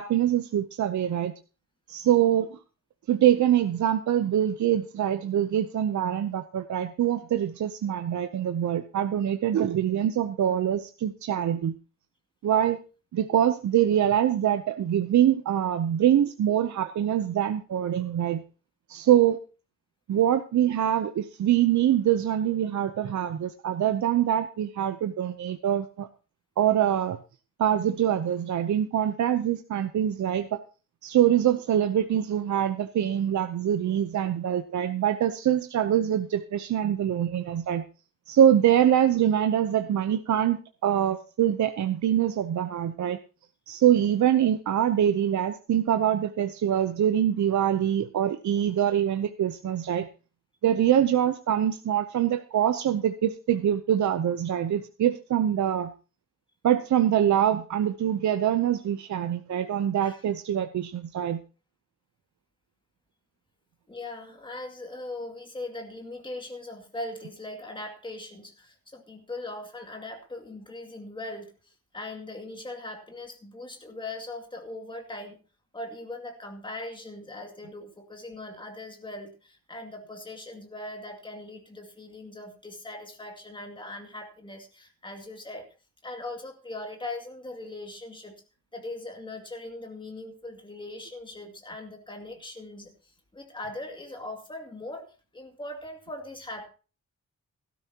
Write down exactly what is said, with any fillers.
happiness slips away, right? So, to take an example, Bill Gates, right? Bill Gates and Warren Buffett, right? Two of the richest men, right, in the world, have donated the billions of dollars to charity. Why? Because they realize that giving uh, brings more happiness than hoarding, right? So, what we have, if we need this only, we have to have this. Other than that, we have to donate or or uh, pass it to others, right? In contrast, these countries like uh, stories of celebrities who had the fame, luxuries, and wealth, right? But uh, still struggles with depression and the loneliness, right? So their lives remind us that money can't uh, fill the emptiness of the heart, right? So even in our daily lives, think about the festivals during Diwali or Eid or even the Christmas, right? The real joy comes not from the cost of the gift they give to the others, right? It's gift from the but from the love and the togetherness we sharing, right? On that festive occasions, right? Yeah, as uh, we say that limitations of wealth is like adaptations. So people often adapt to increase in wealth, and the initial happiness boost wears off the overtime or even the comparisons as they do, focusing on others' wealth and the possessions where that can lead to the feelings of dissatisfaction and the unhappiness, as you said, and also prioritizing the relationships, that is nurturing the meaningful relationships and the connections with other is often more important for this happiness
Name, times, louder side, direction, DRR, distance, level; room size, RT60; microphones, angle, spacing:
voice 1, 0.0-1.3 1.9-2.6 3.1-11.7 12.4-12.8 13.1-18.4 18.9-19.4 20.1-26.1 26.6-27.2 27.6-30.6 31.0-37.8 38.3-43.2 43.7-50.1 50.6-55.9 56.6-61.4, right 10 dB, 65° right, 9 dB, 0.8 m, -24 dB
voice 2, 63.9-75.4 75.7-85.7 86.0-88.3 88.7-96.7, left 2 dB, 15° left, 3 dB, 2.4 m, -40 dB
16.0 x 13.0 x 2.9 m, 0.34 s
wide cardioid pair, 175°, 30 cm